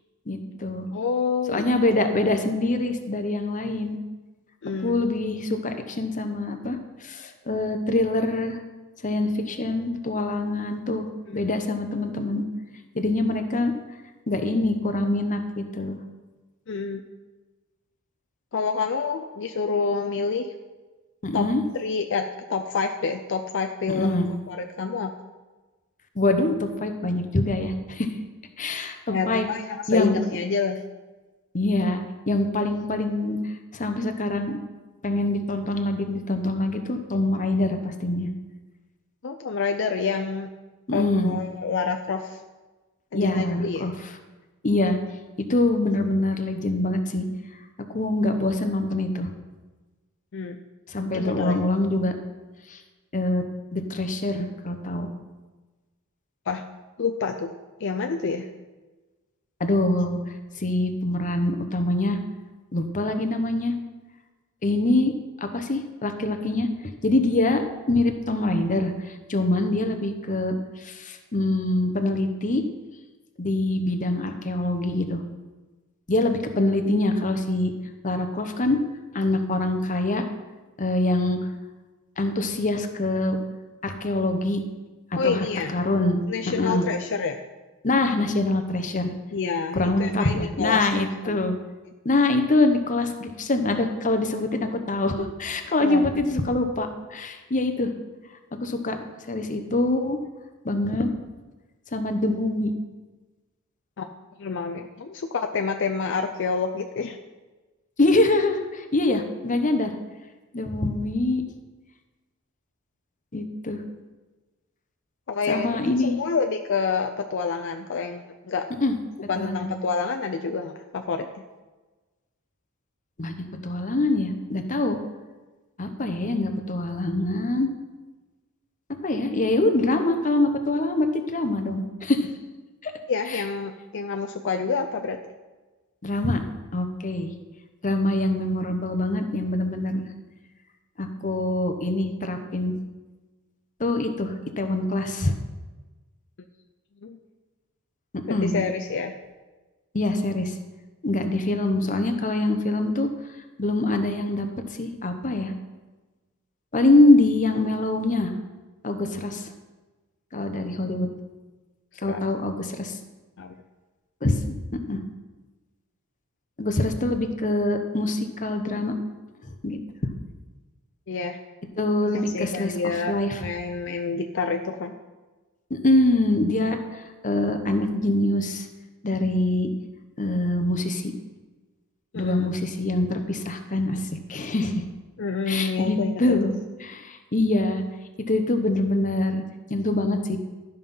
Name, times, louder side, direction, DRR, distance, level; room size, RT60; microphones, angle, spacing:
voice 1, 0.3-0.9 1.5-4.0 4.8-8.6 9.0-12.4 12.9-13.7 14.3-16.0 21.2-21.6 23.9-24.3 26.2-28.1 28.6-29.5 29.9-30.2 31.5-33.4 33.7-34.6 35.0-38.3 40.9-41.4 43.1-43.9 44.6-45.0 45.5-47.3 47.9-49.3 50.9-52.1 52.7-52.8 53.1-53.4 53.7-55.1 59.6-60.2 60.6-62.2 62.7-63.7 64.6-65.1 65.4-66.7 67.0-68.9 69.3-72.6 73.4-75.2 76.1-77.7 78.0-78.8 79.1-80.2 80.8-81.4 82.2-83.4 83.8-84.6 85.2-85.4 85.7-86.9 87.8-89.1 89.7-91.6 92.0-97.9 98.5-99.0 99.3-100.2 100.6-101.1 101.9-102.7 108.0-109.9 110.5-111.4 113.3-113.8 115.5-116.2 118.8-119.0 119.3-119.7 123.2-125.0 125.8-127.7 128.9-132.3 132.8-132.9 133.3-133.4 136.0-136.4 136.7-137.3 137.8-140.0 141.0-142.7 143.8-145.3 148.3-148.7 149.9-150.5 151.0-153.1 153.6-154.5 154.8-155.5 156.7-158.3 158.8-159.5 160.3-161.1 162.0-162.9 164.2-164.6 164.9-165.0 166.6-168.9 169.6-169.8 171.8-172.7 173.1-173.4 175.7-178.7 179.0-179.7 180.2-181.0 182.1-184.8 185.5-186.5 186.8-187.8 188.3-189.4 189.7-190.4, left 2 dB, 35° left, 6 dB, 0.9 m, -24 dB
voice 2, 0.9-1.6 4.6-5.0 11.3-11.5 16.7-17.0 18.5-20.5 21.3-21.5 21.7-25.1 29.1-30.8 39.2-40.5 40.9-42.4 43.1-43.9 50.3-50.6 51.1-51.7 56.5-56.6 57.0-57.5 57.8-58.5 85.2-85.8 86.3-87.4 89.3-91.4 95.8-96.2 104.0-104.1 104.4-107.2 115.3-118.7 119.3-121.4 133.1-135.2 147.0-147.2 148.3-149.1 162.1-162.2 163.4-163.5 171.1-171.4 172.1-173.1 173.4-174.9 182.1-182.5 185.2-186.5, left 5 dB, 60° left, 4 dB, 0.5 m, -28 dB
12.5 x 5.6 x 5.5 m, 1.2 s
head